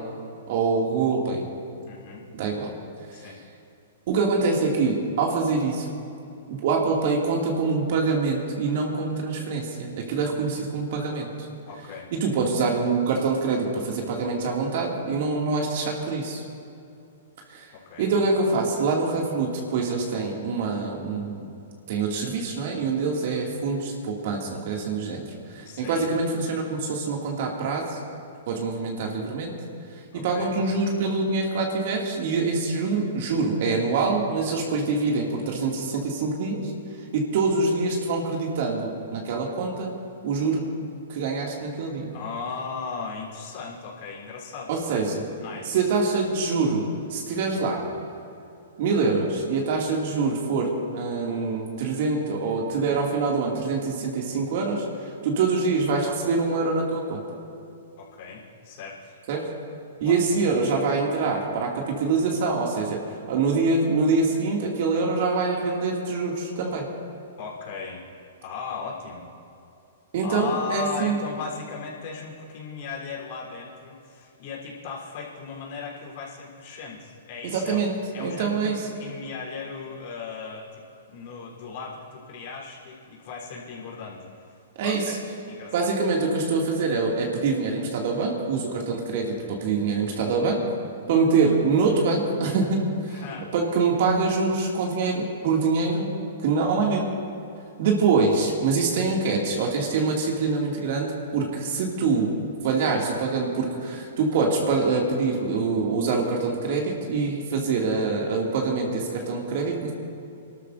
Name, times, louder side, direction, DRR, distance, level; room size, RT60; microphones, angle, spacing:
voice 1, 0.5-1.4 2.3-2.7 3.2-3.3 4.1-5.9 6.5-11.5 12.1-16.4 17.5-17.7 18.0-21.5 21.9-25.3 25.5-28.0 28.5-29.5 30.1-36.7 37.1-39.9 40.2-40.6 41.1-42.1 44.7-45.2 45.6-47.8 48.8-54.8 55.2-57.2 59.3-59.5 60.0-63.0 63.3-66.8 70.1-71.2 77.4-77.9 78.2-78.8 84.8-85.2 85.7-90.6 91.1-93.2 93.5-96.1 96.4-97.0 97.8-102.3 102.6-109.9, right 4 dB, 55° right, -1 dB, 2.4 m, -25 dB
voice 2, 1.8-2.3 3.1-3.4 11.6-12.1 17.7-18.1 25.7-26.1 30.1-30.5 42.1-44.8 45.4-45.9 57.9-59.2 60.0-60.4 67.4-68.0 68.4-69.3 70.2-77.8 78.1-80.8 81.1-84.5 84.8-85.2 85.5-85.9 93.1-93.5, left 5 dB, 50° left, -3 dB, 3.8 m, -37 dB
29.5 x 12.5 x 2.7 m, 2.7 s
hypercardioid pair, 120°, 0 cm